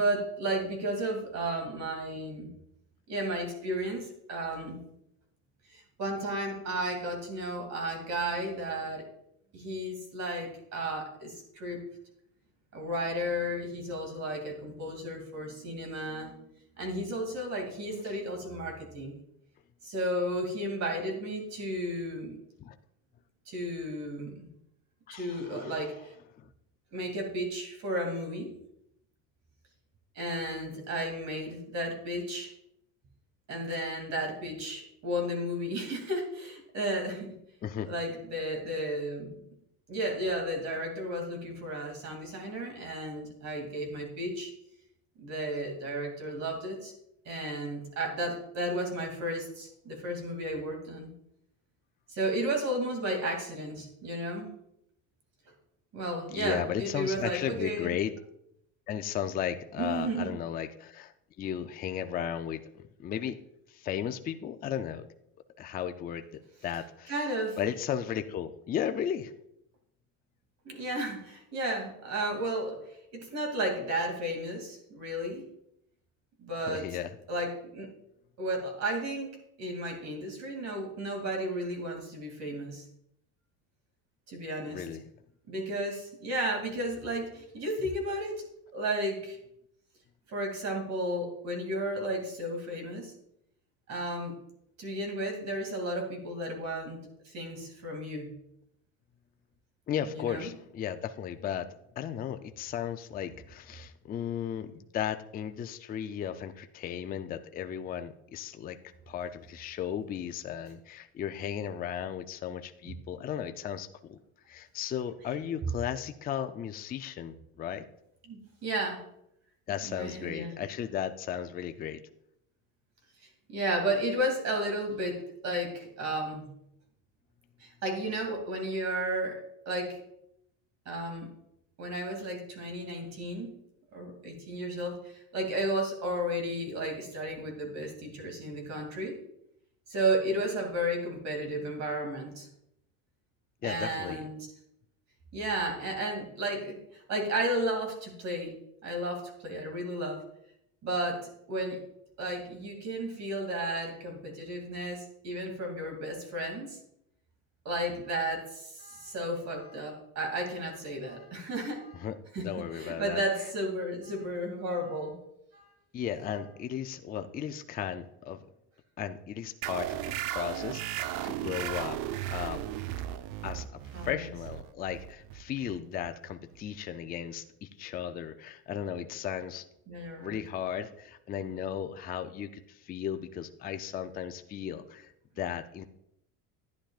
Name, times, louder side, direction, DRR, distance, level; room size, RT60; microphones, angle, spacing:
voice 1, 0.0-2.5 3.1-4.8 5.7-9.1 9.5-11.8 12.7-16.4 16.8-19.2 19.8-22.4 23.5-24.5 25.1-26.1 26.9-28.5 30.1-32.5 33.5-37.3 37.9-39.3 39.9-44.5 45.2-46.9 47.2-51.1 52.1-54.5 55.9-58.0 59.8-60.3 67.1-67.6 70.6-72.8 73.1-75.5 76.4-76.8 77.3-77.9 78.4-82.8 84.3-84.8 85.5-88.5 88.7-89.4 90.3-93.1 93.9-94.4 94.8-98.3 100.1-100.5 115.6-115.7 118.3-119.0 119.8-120.5 123.5-126.5 127.6-130.0 130.9-131.3 131.8-133.5 133.9-139.2 139.9-142.5 143.6-144.5 145.3-148.6 148.8-150.2 150.8-151.8 152.2-156.8 157.6-162.1 162.3-165.2 165.5-165.7 173.9-174.3 179.9-180.4, right 1 dB, 40° right, 3 dB, 2.6 m, -33 dB
voice 2, 25.1-25.7 26.4-26.5 37.6-37.9 56.3-58.1 58.9-63.4 63.7-65.1 65.6-66.3 66.6-67.2 67.6-69.3 76.7-77.1 84.7-85.0 99.9-108.8 109.1-114.2 114.5-117.8 119.7-122.0 143.6-144.3 162.0-163.2 165.9-168.4 169.0-172.0 172.3-172.7 173.4-179.6 180.2-185.8, left 9 dB, 25° left, 8 dB, 0.4 m, -35 dB
sound 1, 169.6-176.7, right 12 dB, 65° right, 0.5 m, -36 dB
11.5 x 10.0 x 2.4 m, 0.77 s
cardioid pair, 135°, 39 cm